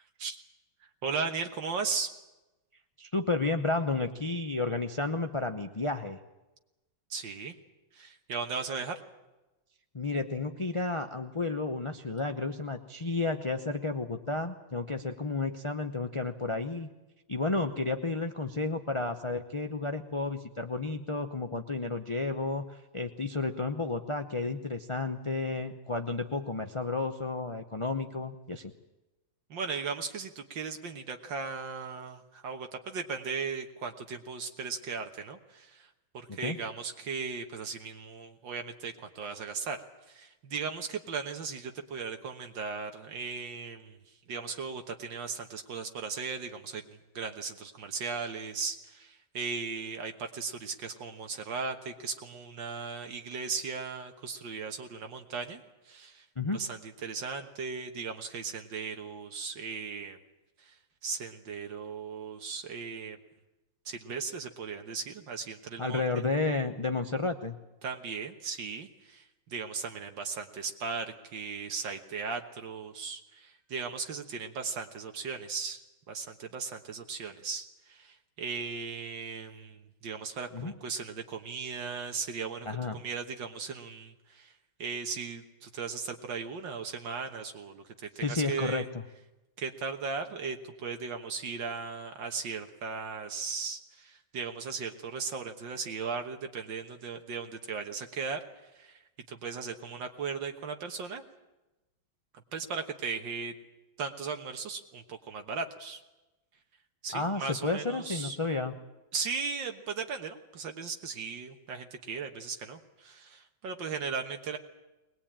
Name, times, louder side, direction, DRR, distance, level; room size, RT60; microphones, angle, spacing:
voice 1, 0.8-2.1 7.1-7.6 7.9-9.0 29.5-56.3 56.5-60.2 60.6-63.2 63.9-66.0 67.8-75.8 76.1-82.7 82.9-88.9 89.6-99.0 99.3-101.2 102.5-103.5 104.0-106.0 107.0-108.4 109.1-114.6, right 5 dB, 75° right, 5 dB, 2.0 m, -37 dB
voice 2, 3.0-6.2 9.9-16.9 17.3-28.7 36.3-36.6 56.4-56.6 65.8-67.6 80.5-80.7 82.7-82.9 88.2-88.8 107.1-108.7, left 3 dB, 40° left, 6 dB, 0.4 m, -32 dB
22.0 x 19.5 x 8.8 m, 1.0 s
omnidirectional pair, 2.1 m